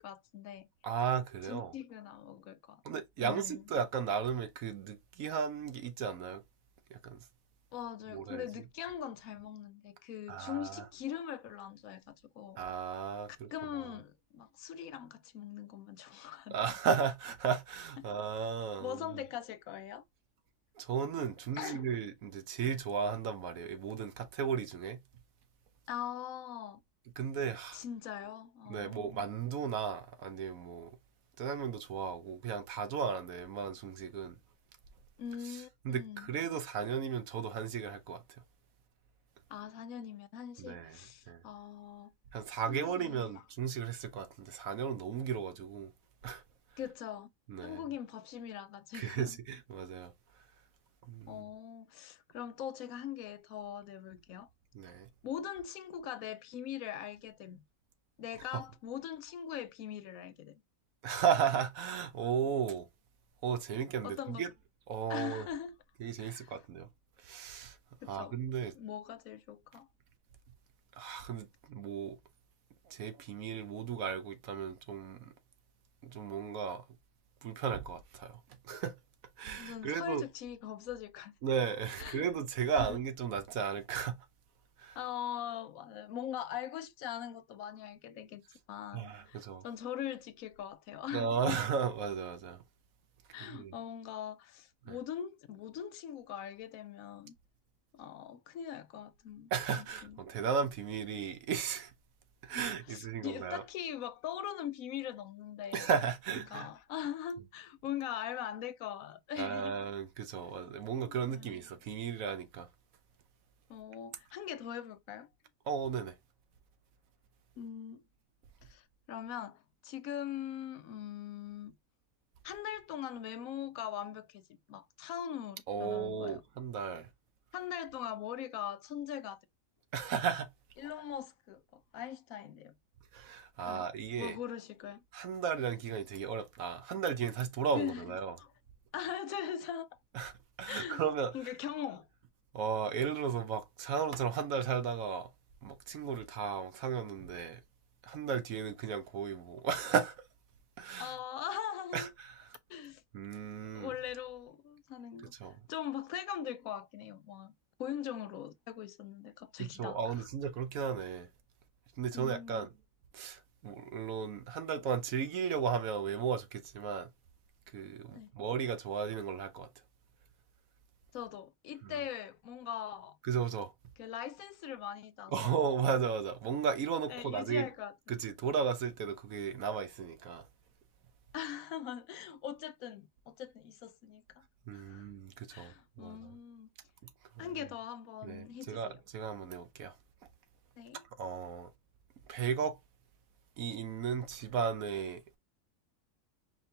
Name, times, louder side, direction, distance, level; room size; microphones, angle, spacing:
voice 1, 0.0-0.7 1.4-2.8 3.2-3.6 7.7-12.6 13.5-16.6 18.0-18.1 18.8-20.0 21.5-21.9 25.9-26.8 27.7-29.3 35.2-36.3 39.5-42.1 42.7-43.4 46.8-47.3 47.6-49.4 51.3-54.5 55.2-57.6 58.2-60.6 64.0-64.5 65.1-65.7 66.2-66.6 68.0-68.4 68.7-69.9 79.6-81.3 82.0-82.3 82.8-83.0 85.0-91.6 93.3-97.3 97.9-100.2 102.5-105.9 106.3-109.8 110.4-111.6 113.7-115.3 117.6-118.0 118.6-121.7 122.4-126.4 127.5-129.4 130.8-132.7 133.6-133.9 134.2-135.0 137.7-138.5 138.9-139.9 140.6-141.0 141.3-142.1 151.0-152.1 152.7-153.0 153.7-157.5 157.8-160.3 162.1-162.7 168.1-168.3 171.1-173.2 174.0-175.6 177.1-178.1 181.3-184.5 184.7-185.1 185.5-186.7 187.4-189.0 190.8-191.0, left 10 dB, 85° left, 1.0 m, -42 dB
voice 2, 0.8-1.7 2.8-6.4 6.9-7.2 8.1-8.5 10.3-10.8 12.6-13.9 16.5-19.1 20.8-25.0 27.2-27.8 28.7-30.9 31.4-34.4 35.4-38.2 40.6-41.0 41.3-41.4 42.3-45.9 46.2-46.4 47.5-47.8 48.9-50.1 51.1-51.4 54.7-55.1 58.5-58.6 61.0-62.9 63.4-64.5 64.9-65.5 66.0-66.9 67.2-67.8 68.1-68.7 71.0-72.2 72.9-75.3 76.0-76.8 77.4-79.0 79.4-80.2 81.4-84.2 84.8-85.0 88.9-89.6 91.1-92.6 93.4-93.7 94.9-95.0 99.5-101.9 102.4-103.6 105.7-106.7 109.4-112.7 115.7-116.1 125.7-127.1 129.9-130.5 133.1-134.4 135.1-138.4 140.1-140.3 140.6-141.3 142.5-145.3 145.6-147.6 148.0-150.2 150.8-151.1 151.9-152.3 153.1-153.9 155.4-155.5 159.6-161.3 162.0-162.7 163.1-167.1 167.7-169.7 171.8-171.9 173.3-173.7 175.3-177.7 178.1-180.5 184.7-186.2 187.4-187.5 188.2-189.9 191.2-191.7 192.3-192.8 193.6-195.4, right 7 dB, 85° right, 1.2 m, -35 dB
5.0 x 2.7 x 3.3 m
omnidirectional pair, 1.4 m